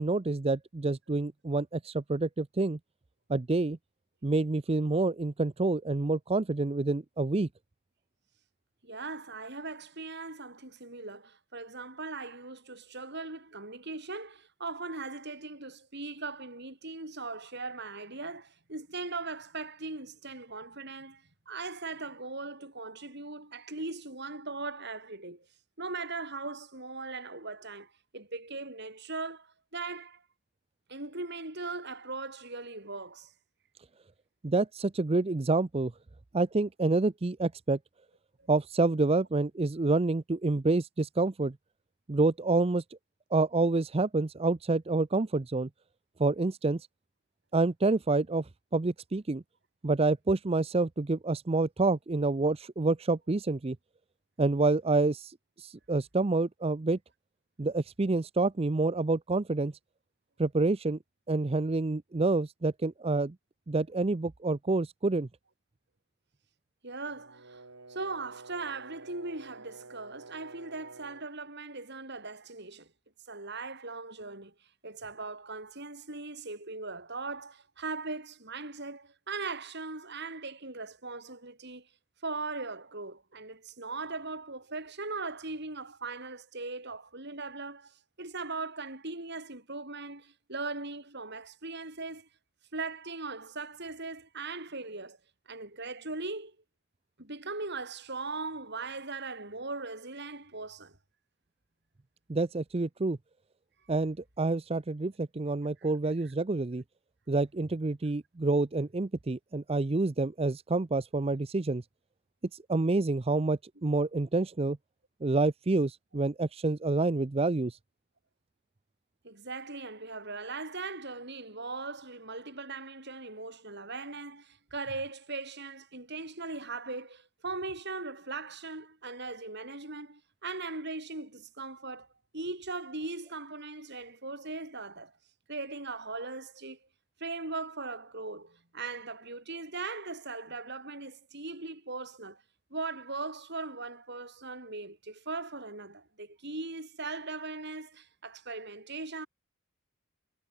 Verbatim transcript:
noticed that just doing one extra productive thing a day made me feel more in control and more confident within a week. Yes, I have experienced something similar. For example, I used to struggle with communication, often hesitating to speak up in meetings or share my ideas. Instead of expecting instant confidence, I set a goal to contribute at least one thought every day, no matter how small, and over time. It became natural that incremental approach really works. That's such a great example. I think another key aspect of self development is learning to embrace discomfort. Growth almost uh, always happens outside our comfort zone. For instance, I'm terrified of public speaking, but I pushed myself to give a small talk in a work- workshop recently. And while I s- s- uh, stumbled a bit, the experience taught me more about confidence, preparation, and handling nerves that can uh, that any book or course couldn't. Yes. So, after everything we have discussed, I feel that self development isn't a destination. It's a lifelong journey. It's about consciously shaping your thoughts, habits, mindset, and actions and taking responsibility for your growth. And it's not about perfection or achieving a final state of fully developed. It's about continuous improvement, learning from experiences, reflecting on successes and failures, and gradually becoming a strong, wiser, and more resilient person. That's actually true. And I have started reflecting on my core values regularly, like integrity, growth, and empathy, and I use them as compass for my decisions. It's amazing how much more intentional life feels when actions align with values. Exactly, and we have realized that journey involves real multiple dimensions: emotional awareness, courage, patience, intentionally habit, formation, reflection, energy management, and embracing discomfort. Each of these components reinforces the other, creating a holistic framework for a growth. And the beauty is that the self development is deeply personal. What works for one person may differ for another. The key is self awareness, experimentation,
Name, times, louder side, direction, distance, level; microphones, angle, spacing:
voice 1, 0.0-2.8 3.3-3.8 4.2-7.5 34.4-35.9 36.3-37.8 38.5-41.6 42.1-43.0 43.3-45.7 46.2-46.9 47.5-49.4 49.8-53.8 54.4-57.0 57.6-59.7 60.4-61.0 61.3-63.3 63.7-65.3 102.3-103.2 103.9-106.8 107.3-111.8 112.5-114.8 115.2-117.8, right 3 dB, 25° right, 0.5 m, -28 dB
voice 2, 8.8-25.4 25.8-30.2 30.9-33.3 66.8-67.6 67.9-72.9 73.3-74.5 74.8-81.9 82.2-92.3 92.7-95.2 95.5-96.6 97.2-101.0 119.2-132.1 132.3-135.1 135.5-136.8 137.2-142.4 142.7-149.3, right 3 dB, 50° right, 6.7 m, -39 dB
Brass instrument, 67.1-71.3, right 3 dB, 75° right, 6.2 m, -50 dB
head